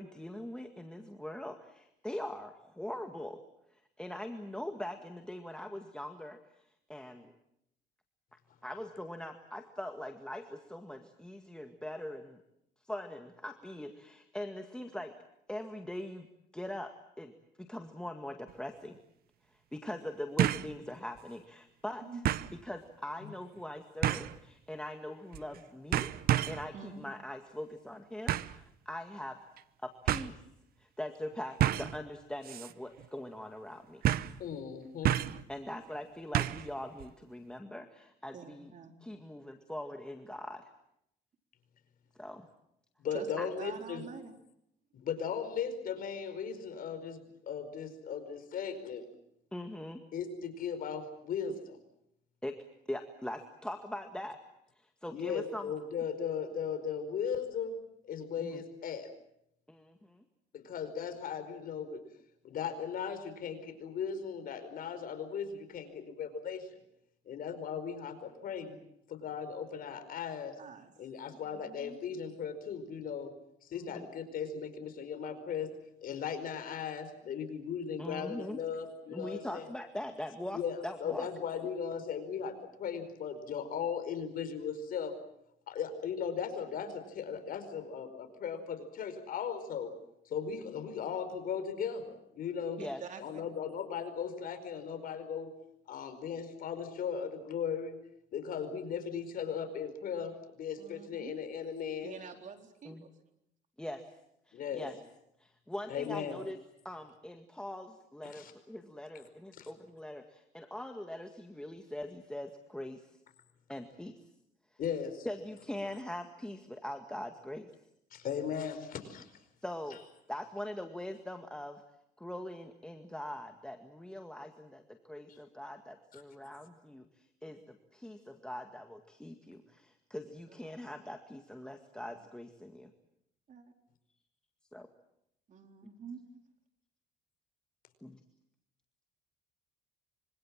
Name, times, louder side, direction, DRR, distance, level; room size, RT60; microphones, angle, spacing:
voice 1, 0.0-3.4 3.7-6.4 6.9-7.3 8.6-12.4 12.8-15.1 15.5-16.3 16.5-17.3 17.6-19.0 19.5-22.0 22.6-26.1 26.5-29.4 29.8-30.4 30.8-34.0 35.5-38.7 39.0-40.7 42.2-42.5 43.4-43.5 49.5-50.0 52.4-52.6 52.9-54.4 54.8-55.7 58.4-58.6 59.7-60.3 73.9-74.0 78.0-78.6 79.1-81.3 92.8-93.0 102.8-103.1 103.8-104.1 104.5-105.0 105.4-106.6 106.8-113.2 113.7-114.2 114.7-114.8 115.3-117.7 119.6-120.0 120.3-121.8 122.2-132.9 134.7-134.8 138.0-138.1, left 1 dB, 5° left, 4 dB, 2.0 m, -42 dB
sound 1, 18.5-18.6 20.4-20.7 21.2-21.3 22.2-22.5 24.0-24.4 25.3-25.6 25.9-26.7 28.3-28.6 29.6-29.7 30.1-30.3 31.6-32.0 32.4-32.7 33.0-33.1 34.0-34.4 35.0-35.4 36.3-36.7 37.0-37.1, right 12 dB, 65° right, 1.0 m, -29 dB
voice 2, 26.7-27.1 38.3-38.9 43.1-44.3 70.6-70.9 71.4-72.0 92.8-93.4 100.8-101.3 102.0-103.1 130.5-130.7 132.1-132.2 133.5-133.6 135.5-136.2, right 6 dB, 50° right, 5 dB, 4.0 m, -47 dB
voice 3, 34.4-35.2 43.0-44.1 45.0-49.0 50.1-51.8 55.1-57.8 58.0-59.1 60.5-62.0 62.4-66.7 67.2-68.8 69.1-70.6 71.0-73.3 73.6-75.7 76.0-79.7 80.5-85.1 85.7-89.9 90.2-92.8 93.2-95.5 95.9-98.0 98.3-102.1 104.5-104.9 105.9-106.4 108.2-108.5 109.6-109.7 114.8-115.3 118.1-119.2, left 7 dB, 60° left, 8 dB, 5.0 m, -37 dB
26.0 x 25.5 x 7.6 m, 0.78 s
cardioid pair, 110°, 17 cm